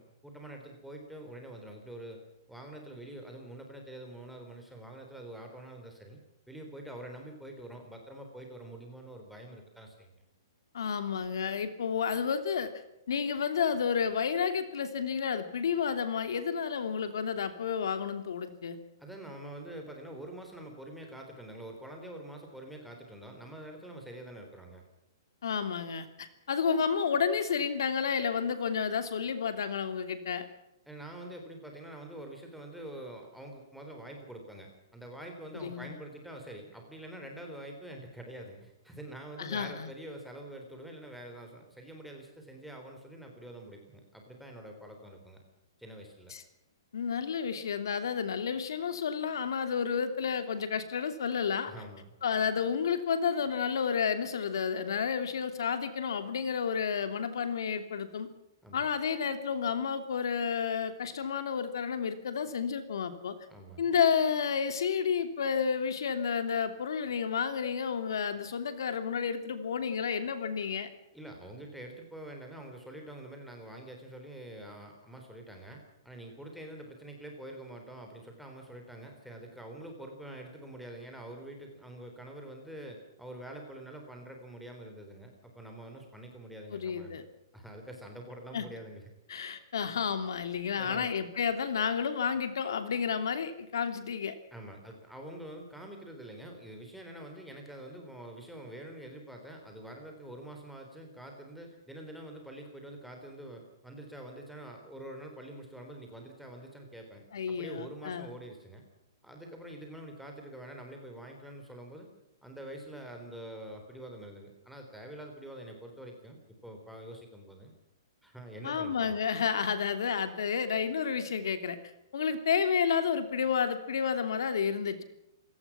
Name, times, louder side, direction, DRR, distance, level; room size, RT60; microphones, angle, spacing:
voice 1, 0.0-2.2 2.5-6.2 6.5-10.1 19.0-24.8 30.9-45.4 45.8-46.4 51.7-52.1 58.6-58.9 63.5-63.8 71.1-87.2 87.5-89.0 90.8-91.1 94.5-108.8 109.2-112.1 112.4-117.7 118.2-119.1, right 1 dB, ahead, 2 dB, 3.7 m, -46 dB
voice 2, 10.7-12.7 13.1-18.8 25.4-30.4 35.5-36.0 39.4-39.9 46.3-46.4 46.9-51.7 52.2-58.3 58.7-63.3 63.8-70.9 86.7-87.2 88.5-88.7 89.3-94.4 107.3-108.3 118.6-121.8 122.1-125.0, left 6 dB, 65° left, 9 dB, 3.0 m, -31 dB
27.5 x 17.5 x 6.0 m, 0.85 s
hypercardioid pair, 175°, 2 cm